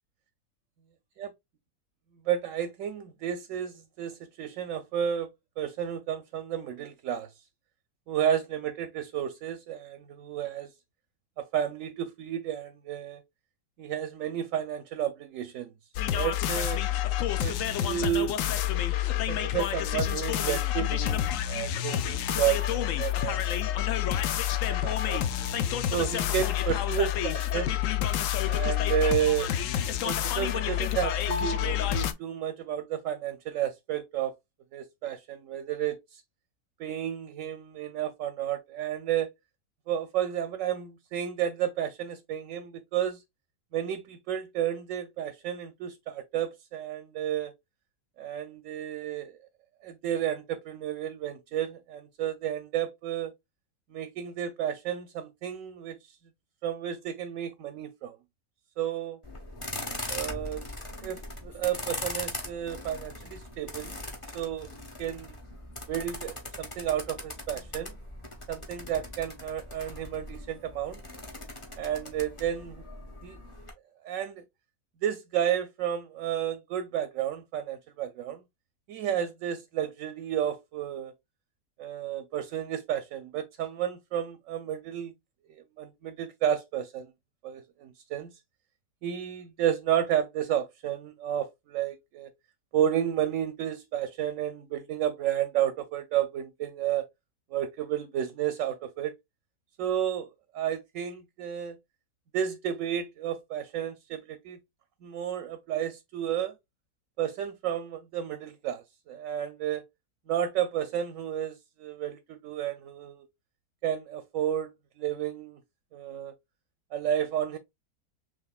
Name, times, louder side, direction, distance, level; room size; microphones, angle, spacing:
voice 1, 2.3-5.3 5.6-7.3 8.1-10.7 11.4-13.2 13.8-15.7 16.2-16.8 17.4-18.4 19.1-23.4 23.8-24.3 24.7-25.2 25.9-27.7 28.5-29.5 30.0-34.3 34.7-36.2 36.8-39.3 39.9-43.2 43.7-47.5 48.2-49.3 49.8-53.3 53.9-56.2 56.6-58.2 58.8-59.2 60.1-60.6 61.0-64.0 64.3-64.7 65.0-65.4 65.9-68.0 68.5-71.0 71.8-72.8 73.2-73.4 74.0-74.4 75.0-78.4 78.9-81.1 81.8-85.1 85.8-87.1 87.4-88.3 89.0-92.3 92.7-97.1 97.5-99.1 99.8-101.8 102.3-104.6 105.0-106.5 107.2-109.8 110.3-113.3 113.8-114.7 115.0-115.6 115.9-116.3 116.9-117.6, right 10 dB, 70° right, 0.9 m, -32 dB
sound 1, 15.9-32.1, left 11 dB, 70° left, 0.9 m, -28 dB
sound 2, 59.2-73.7, left 1 dB, 20° left, 1.1 m, -40 dB
6.2 x 3.0 x 2.3 m
omnidirectional pair, 1.6 m